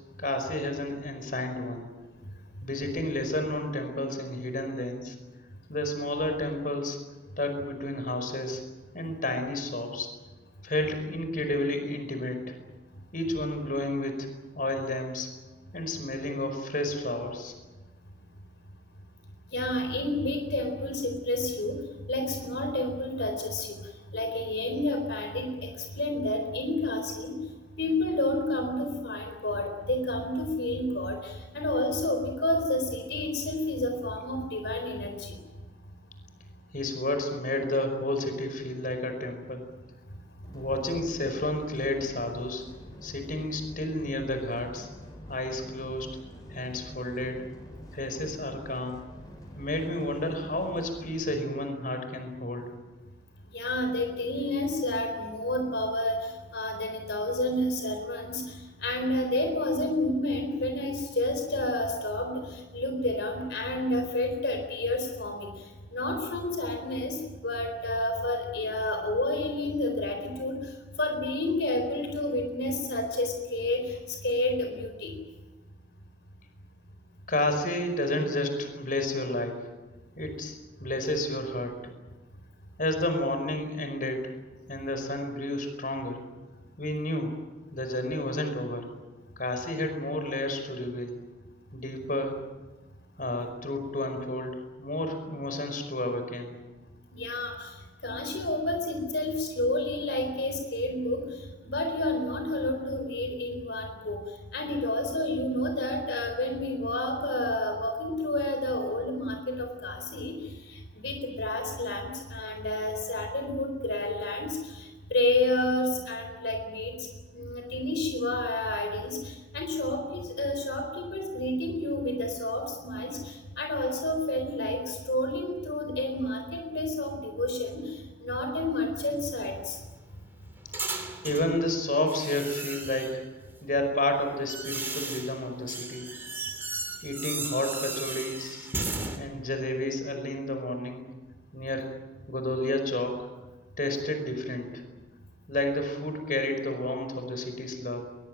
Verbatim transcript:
Kashi has an ancient one. Visiting lesser known temples in hidden lanes, the smaller temples tucked between houses and tiny shops felt incredibly intimate, each one glowing with oil lamps and smelling of fresh flowers. Yeah, in big temples impress you like small temple touches you. Like a young pandit explained that in Kasi, people don't come to find God, they come to feel God, and also because the city itself is a form of divine energy. His words made the whole city feel like a temple. Watching saffron clad sadhus sitting still near the ghats, eyes closed, hands folded, faces are calm, made me wonder how much peace a human heart can hold. Yeah, the stillness had more power uh, than a thousand servants, and uh, there was a moment when I just uh, stopped, looked around, and uh, felt uh, tears forming. Not from sadness, but uh, for uh, overwhelming gratitude for being able to witness such a scared, scared beauty. Kasi doesn't just bless your life, it blesses your heart. As the morning ended and the sun grew stronger, we knew the journey wasn't over. Kasi had more layers to reveal, deeper uh, truth to unfold, more emotions to awaken. Yeah, Kashi opens itself slowly like a scared book, but you are not allowed to read in one go. And it also, you know that uh, when we walk, uh, walking through uh, the old market of Kashi with brass lamps and uh, sandalwood lamps, prayers and like beads, mm, tiny Shiva uh, idols, and shopkeepers, uh, shopkeepers greeting you with the soft smiles and also felt like strolling through a marketplace of devotion, not a merchant sites. Even the shops here feel like they are part of the spiritual rhythm of the city. Eating hot kachoris and jalebis early in the morning near Godolia Chowk tasted different, like the food carried the warmth of the city's love.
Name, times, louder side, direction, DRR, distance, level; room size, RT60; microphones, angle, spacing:
voice 1, 0.2-1.9 2.6-5.2 5.7-7.0 7.4-8.6 8.9-10.1 10.6-12.6 13.1-14.3 14.6-15.3 15.7-17.5 36.7-39.6 40.5-42.6 43.0-44.9 45.3-46.1 46.5-47.4 47.9-49.0 49.6-52.7 77.3-79.7 80.2-80.5 80.8-81.8 82.8-84.3 84.7-86.3 86.8-87.3 87.7-88.9 89.4-91.2 91.7-92.4 93.2-96.6 130.7-130.8 131.2-133.2 133.6-136.1 137.0-138.7 139.2-141.0 141.5-141.9 142.3-143.3 143.8-144.8 145.5-148.2, left 1 dB, 50° left, 7 dB, 5.2 m, -31 dB
voice 2, 19.5-21.8 22.1-27.4 27.8-35.4 53.5-70.6 71.0-74.0 74.2-75.1 97.1-97.7 98.0-101.3 101.6-104.2 104.5-117.1 117.3-129.8, left 1 dB, 75° left, 5 dB, 4.2 m, -30 dB
sound 1, 40.4-51.1, equal, 20° left, 6.6 m, -47 dB
sound 2, 129.1-131.5 132.1-133.3 134.0-139.2, right 3 dB, 15° right, 2.8 m, -36 dB
22.5 x 22.5 x 9.1 m, 1.2 s
head